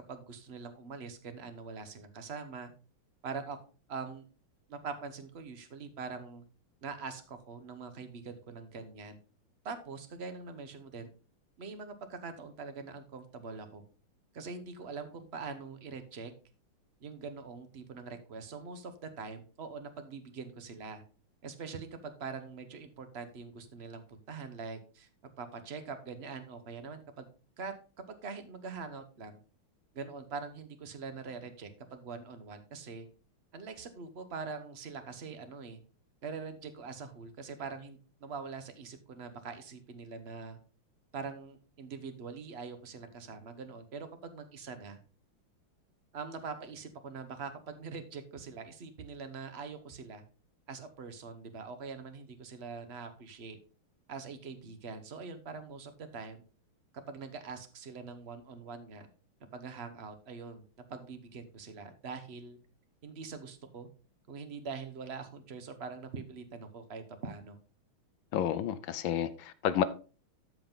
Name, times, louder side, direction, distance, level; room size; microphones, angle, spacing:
voice 1, 0.1-2.7 3.2-3.6 3.9-4.2 4.7-6.4 6.8-9.2 9.6-11.1 11.6-13.8 14.3-16.3 17.0-21.0 21.4-25.1 25.4-27.3 27.6-27.7 28.2-29.4 29.9-33.1 33.5-35.8 36.2-40.6 41.1-45.0 46.1-50.2 50.7-53.6 54.1-56.4 57.1-59.1 59.5-60.6 60.9-62.6 63.0-63.9 64.3-67.6, right 5 dB, 40° right, 1.0 m, -43 dB
voice 2, 68.3-69.8, left 10 dB, 75° left, 1.3 m, -30 dB
13.0 x 4.9 x 3.8 m
omnidirectional pair, 2.3 m